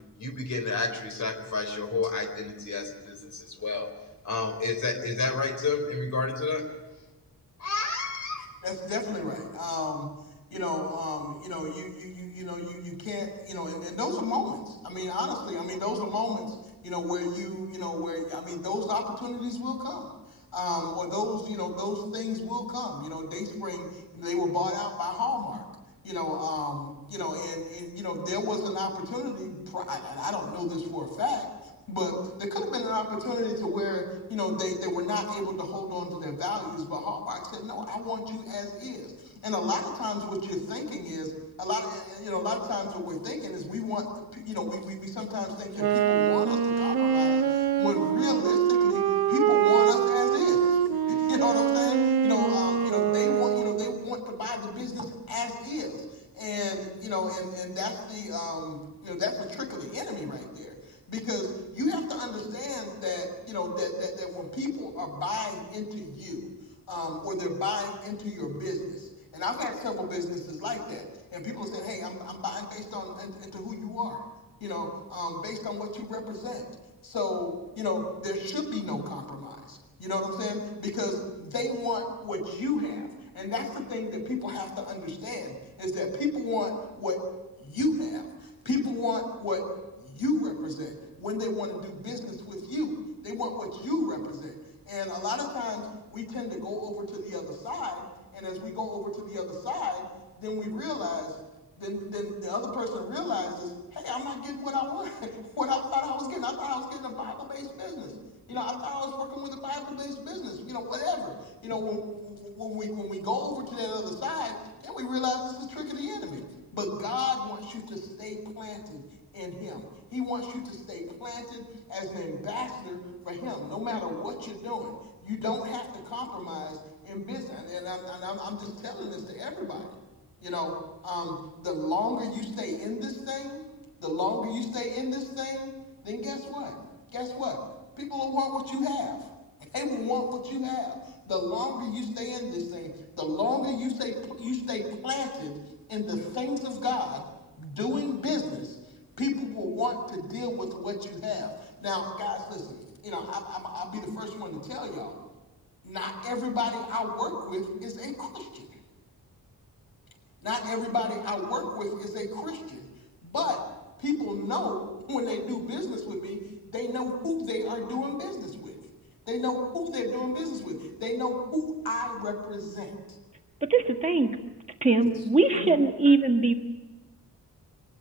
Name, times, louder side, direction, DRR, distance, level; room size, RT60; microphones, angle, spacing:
voice 1, 0.2-3.9 4.2-6.6 7.6-8.5, left 4 dB, 50° left, 7 dB, 4.5 m, -30 dB
voice 2, 8.6-10.1 10.5-16.6 16.8-20.1 20.5-25.6 26.0-41.3 41.6-66.5 66.9-71.1 71.3-74.2 74.6-76.7 77.0-83.1 83.3-87.2 87.6-89.6 90.0-93.0 93.2-94.6 94.9-100.1 100.4-101.4 101.8-108.1 108.5-114.6 114.8-116.4 116.7-119.0 119.3-119.8 120.1-125.0 125.2-129.8 130.4-133.7 134.0-135.8 136.0-136.8 137.1-137.6 138.0-139.2 139.7-145.6 145.9-147.3 147.6-148.8 149.2-155.1 155.8-158.7 160.4-162.9 163.2-163.6 164.0-166.4 166.7-168.8 169.3-172.9 175.0-175.1 175.5-175.7, left 3 dB, 80° left, 5 dB, 6.8 m, -32 dB
Wind instrument woodwind instrument, 45.7-54.1, right 9 dB, 80° right, 1.2 m, -24 dB
voice 3, 173.6-174.3 174.8-176.5, right 3 dB, 20° right, 3 dB, 1.6 m, -22 dB
24.5 x 20.0 x 7.8 m, 1.1 s
wide cardioid pair, 170°, 37 cm